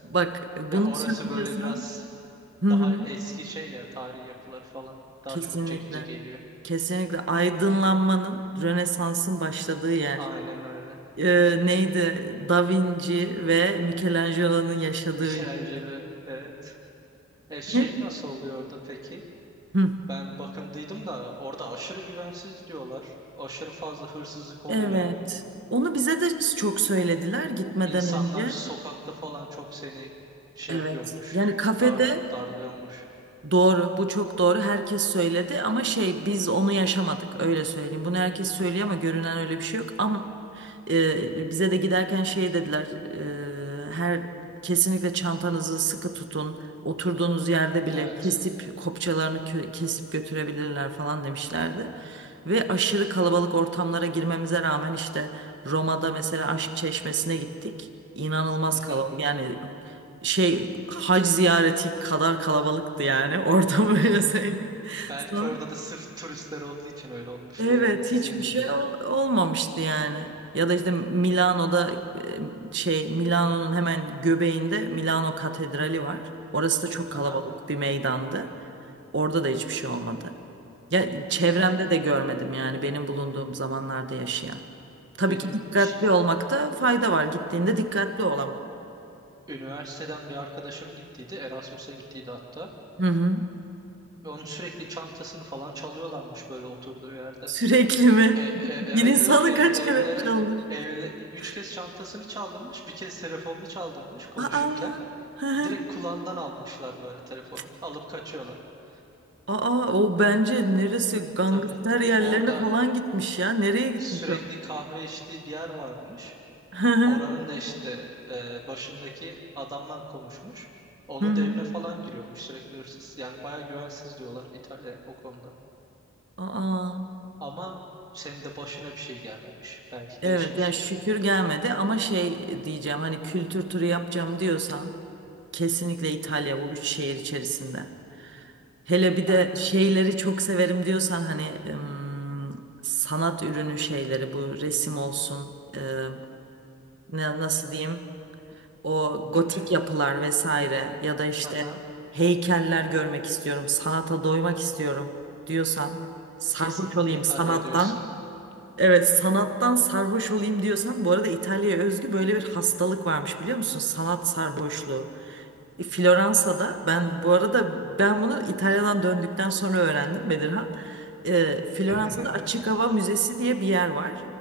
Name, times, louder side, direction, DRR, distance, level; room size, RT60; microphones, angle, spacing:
voice 1, 0.1-1.8 2.6-3.1 5.3-6.1 6.6-10.2 11.2-15.4 17.7-18.0 19.7-20.0 24.7-25.4 25.7-28.5 30.7-31.0 31.3-32.2 33.4-40.3 40.6-44.3 44.6-57.8 58.2-59.7 60.2-65.6 67.6-76.3 76.5-77.4 77.7-78.5 79.1-80.3 80.9-84.6 85.2-88.6 93.0-93.5 97.5-98.4 98.9-100.6 104.4-105.0 105.4-105.7 109.5-114.4 116.7-117.2 121.2-121.6 126.4-127.0 130.2-134.9 135.5-137.9 138.2-138.4 138.9-146.2 147.1-148.0 148.8-151.6 152.1-155.1 155.5-156.0 156.4-158.0 158.8-165.4 165.8-174.2, right 3 dB, 55° right, 7 dB, 1.5 m, -25 dB
voice 2, 0.7-2.0 2.7-4.9 5.2-6.4 6.9-7.0 10.2-11.0 15.1-16.8 17.5-19.2 20.1-25.1 27.8-30.1 30.6-31.4 31.8-33.1 47.9-48.4 58.7-59.0 65.1-68.9 77.1-77.4 81.5-81.7 82.0-82.3 85.3-85.9 89.5-92.7 94.2-97.5 98.4-100.3 100.7-104.9 105.2-105.3 105.5-108.6 108.9-109.0 111.5-111.8 112.2-112.7 114.0-116.4 117.1-120.7 121.1-125.5 127.4-127.8 128.1-130.9 139.3-139.5 149.5-149.6 151.4-151.8 156.5-158.0 171.9-172.3, right 1 dB, 20° right, 1 dB, 2.4 m, -38 dB
29.5 x 24.5 x 7.0 m, 2.9 s
head